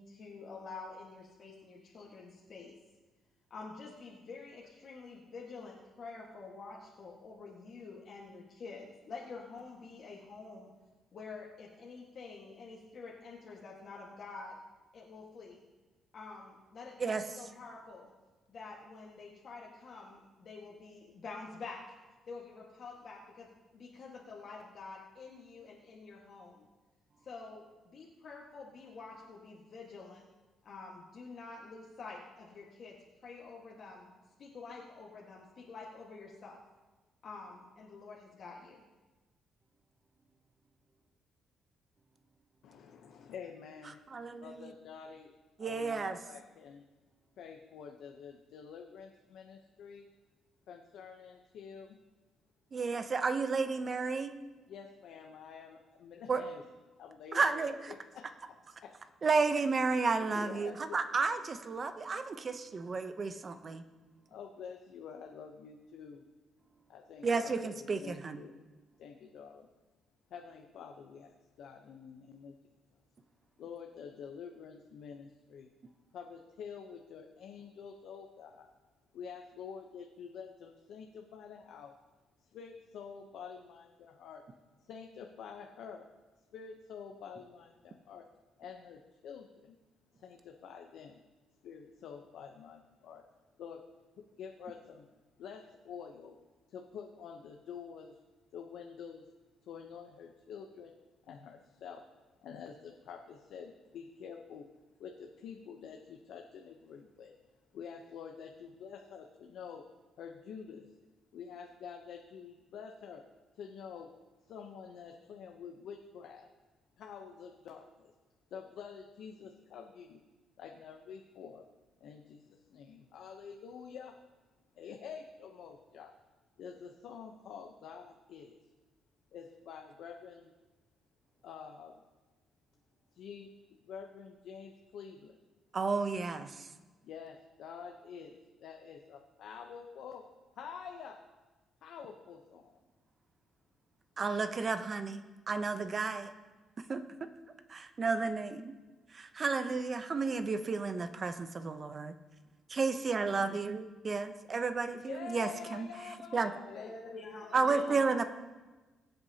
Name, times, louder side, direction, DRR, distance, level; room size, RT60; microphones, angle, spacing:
voice 1, 0.0-2.7 3.5-10.7 11.1-14.6 14.9-15.6 16.1-18.1 18.5-21.8 22.3-26.7 27.2-30.2 30.6-33.0 33.2-34.1 34.4-36.6 37.2-38.9 156.4-158.2, left 4 dB, 50° left, -4 dB, 1.6 m, -48 dB
voice 2, 42.6-44.0 44.4-45.3 45.6-46.8 47.4-50.1 50.7-52.0 54.7-56.6 57.0-58.2 58.8-58.9 60.2-61.0 62.9-63.0 64.3-66.2 66.9-68.6 69.0-69.7 70.3-72.5 73.6-75.7 76.1-78.7 79.1-81.9 82.5-84.4 84.8-86.1 86.5-88.2 88.6-89.8 90.2-91.2 91.6-93.2 93.6-93.8 94.3-95.1 95.4-96.4 96.7-98.2 98.5-99.2 99.6-100.9 101.2-102.0 102.4-104.7 105.0-107.3 107.7-109.8 110.2-110.9 111.3-113.2 113.5-114.1 114.5-116.5 117.0-118.1 118.5-120.2 120.6-121.6 122.0-124.1 124.7-126.1 126.6-128.6 129.3-130.5 131.4-131.9 133.1-133.5 133.8-135.3 137.0-140.2 140.6-141.2 141.8-142.8 154.9-157.0 157.4-158.0, left 6 dB, 75° left, 2 dB, 0.8 m, -48 dB
voice 3, 44.1-44.7 45.6-46.2 52.7-54.4 56.3-56.4 57.3-57.9 59.2-63.8 67.2-68.4 135.7-136.7 144.2-146.3 146.9-147.3 147.7-148.7 149.1-152.2 152.7-155.9 156.3-156.5 157.5-158.2, right 4 dB, 35° right, 9 dB, 0.8 m, -32 dB
22.0 x 7.9 x 2.9 m, 1.2 s
cardioid pair, 130°, 0 cm